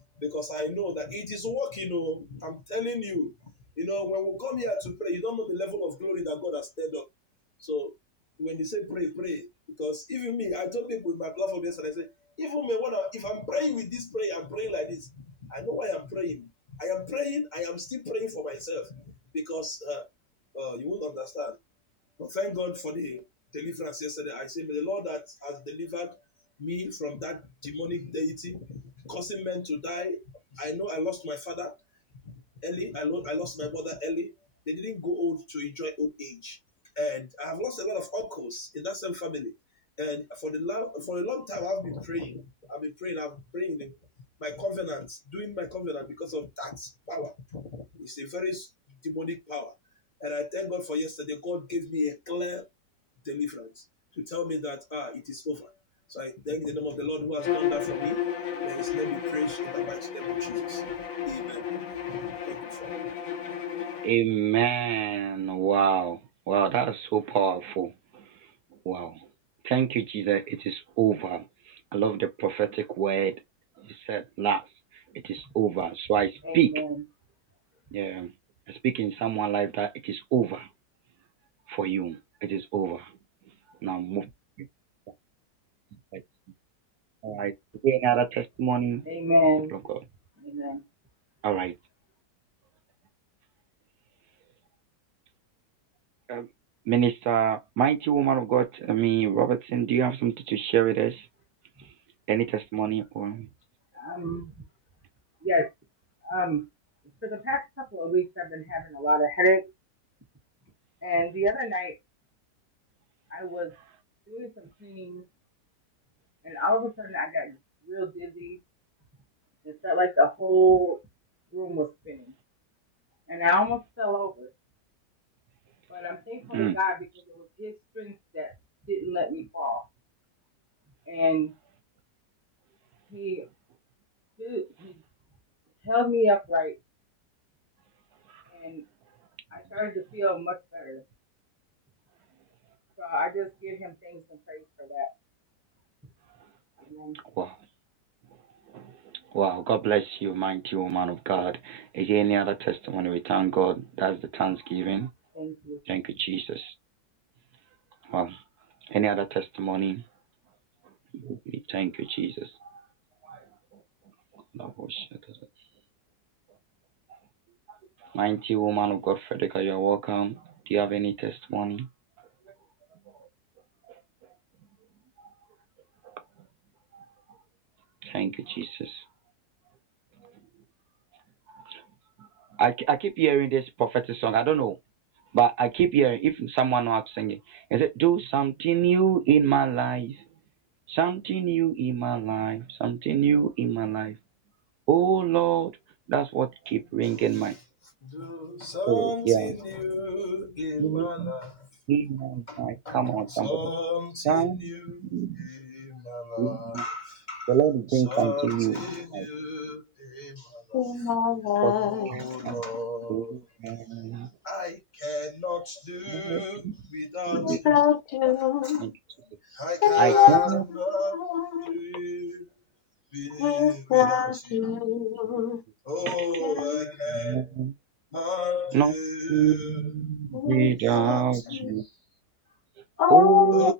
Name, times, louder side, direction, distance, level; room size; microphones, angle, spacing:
voice 1, 0.2-3.3 3.8-7.1 7.6-7.9 8.4-9.5 9.8-12.1 12.4-20.1 20.5-21.6 22.2-23.2 23.5-26.2 26.6-30.2 30.5-31.8 32.2-32.3 32.6-34.3 34.7-36.6 37.0-39.5 40.0-44.0 44.4-48.7 49.0-49.7 50.2-52.7 53.2-53.8 54.1-55.7 56.1-58.2 58.6-60.8 61.3-62.9 197.0-197.6 198.0-201.7 202.5-205.1 205.4-207.6 207.9-211.1 211.6-213.4 213.7-214.1 214.4-217.8 218.2-221.2 221.7-222.5 223.1-224.6 225.8-227.5 228.1-229.9 230.8-231.6 231.8-231.9 233.5-233.7, left 2 dB, 35° left, 0.8 m, -33 dB
Bowed string instrument, 57.4-64.1, left 9 dB, 60° left, 1.0 m, -32 dB
voice 2, 64.0-66.2 66.5-68.2 68.9-69.3 69.6-73.4 73.8-74.7 75.1-76.8 77.9-78.3 78.7-80.7 81.7-83.0 83.8-84.2 86.1-86.2 87.2-87.5 87.8-89.1 89.9-90.0 91.4-91.7 96.3-96.5 96.9-101.3 102.3-103.5 126.5-126.8 138.3-138.4 147.4-147.6 148.7-148.9 149.3-155.1 155.9-156.7 158.0-158.4 158.9-160.0 161.1-162.7 163.3-163.5 164.5-165.1 168.1-171.9 176.1-176.2 178.0-179.0 181.6-181.8 182.6-184.8 185.3-190.2 190.9-194.2 194.9-195.8 196.1-197.6 198.9-199.6 200.8-201.3 201.9-203.6 204.2-205.5 206.4-206.8 207.5-208.8 209.1-209.3 211.6-211.7 212.1-212.6 213.1-214.3 216.1-216.7 217.3-217.6 218.8-218.9 220.0-220.6 224.0-224.1 225.2-225.3 226.1-226.2 227.2-227.7 228.7-228.9 229.3-231.8 233.1-233.7, right 9 dB, 70° right, 1.0 m, -26 dB
voice 3, 76.4-77.0 89.1-89.8 90.4-90.8 103.9-104.5 105.4-105.7 106.2-106.6 107.2-109.7 111.0-112.0 113.3-113.7 114.3-115.2 116.4-117.6 117.9-118.6 119.6-121.0 121.5-122.3 123.3-124.5 125.9-128.5 128.9-129.8 131.1-131.5 133.1-133.4 134.4-134.9 135.8-136.8 138.5-138.8 139.5-141.0 143.0-145.1 146.9-147.2 155.3-155.8, equal, 15° right, 0.5 m, -27 dB
voice 4, 210.7-212.1 217.4-218.8 219.8-220.5 221.2-221.4 223.4-225.6 226.4-226.8 230.3-231.2 231.6-231.7 233.0-233.7, left 9 dB, 80° left, 1.4 m, -22 dB
3.2 x 2.6 x 2.6 m
omnidirectional pair, 1.9 m